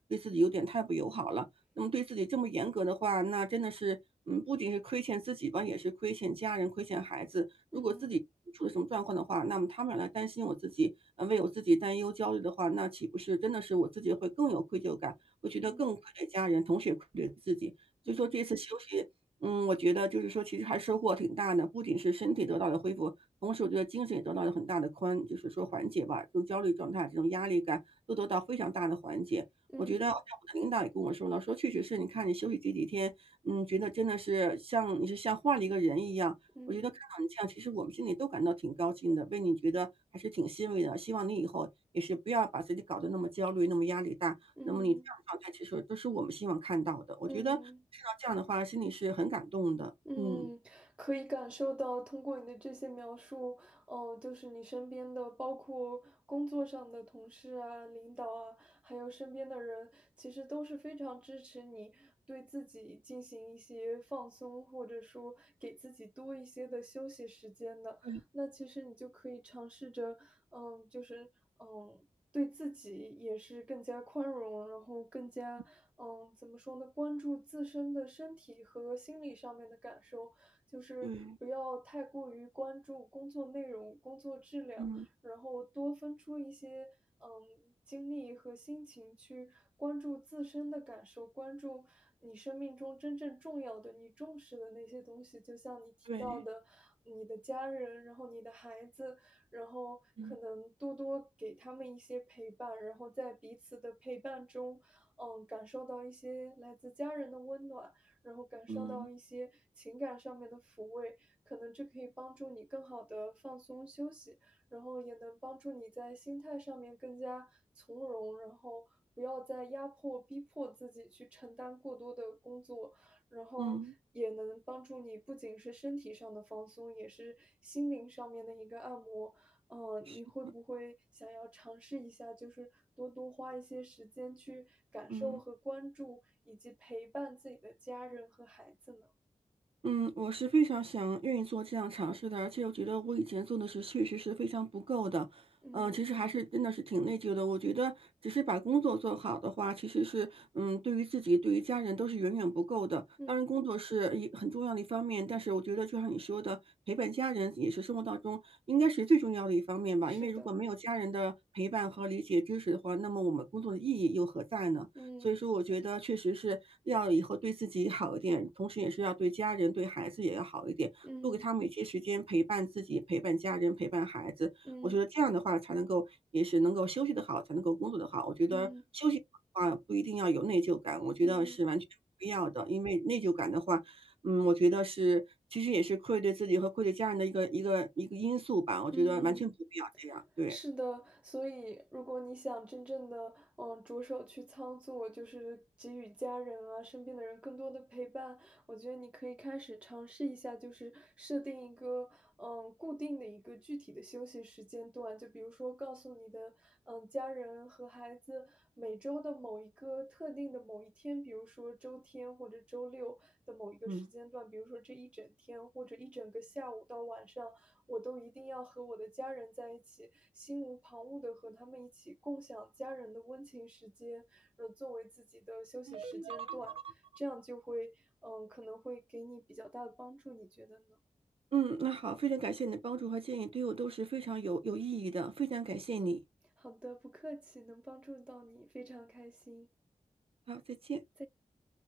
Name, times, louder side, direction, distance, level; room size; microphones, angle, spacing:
voice 1, 0.1-1.5 1.8-4.0 4.3-7.4 7.7-8.2 8.5-10.9 11.2-15.1 15.4-17.7 18.1-19.1 19.4-23.1 23.4-27.8 28.1-29.4 29.8-33.1 33.4-36.3 36.7-39.9 40.1-41.7 41.9-44.3 44.7-47.6 47.9-50.5 68.1-68.2 81.0-81.4 84.8-85.0 96.1-96.4 100.2-100.4 108.7-109.1 123.6-123.9 135.1-135.4 139.8-145.4 145.7-156.6 156.9-164.9 165.2-166.6 166.9-174.5 174.8-176.0 176.3-178.7 178.9-179.2 179.5-181.8 182.2-184.0 184.2-185.2 185.5-190.6 213.9-214.1 225.9-226.7 231.5-236.2 240.5-241.0, right 3 dB, 50° right, 0.7 m, -33 dB
voice 2, 7.7-8.2 15.6-15.9 18.1-18.5 29.7-30.1 36.6-37.0 44.6-45.1 47.3-47.8 50.1-71.3 71.6-72.1 72.3-87.0 87.2-118.9 119.2-123.8 124.2-136.2 136.5-139.1 145.6-146.0 153.2-153.5 160.1-160.5 165.0-165.3 171.0-171.4 174.6-175.0 178.5-178.8 181.2-181.6 188.9-189.4 190.1-190.2 190.5-230.8 236.6-239.7 241.2-241.3, right 1 dB, 10° right, 0.4 m, -44 dB
3.2 x 2.1 x 3.0 m
wide cardioid pair, 70°, 12 cm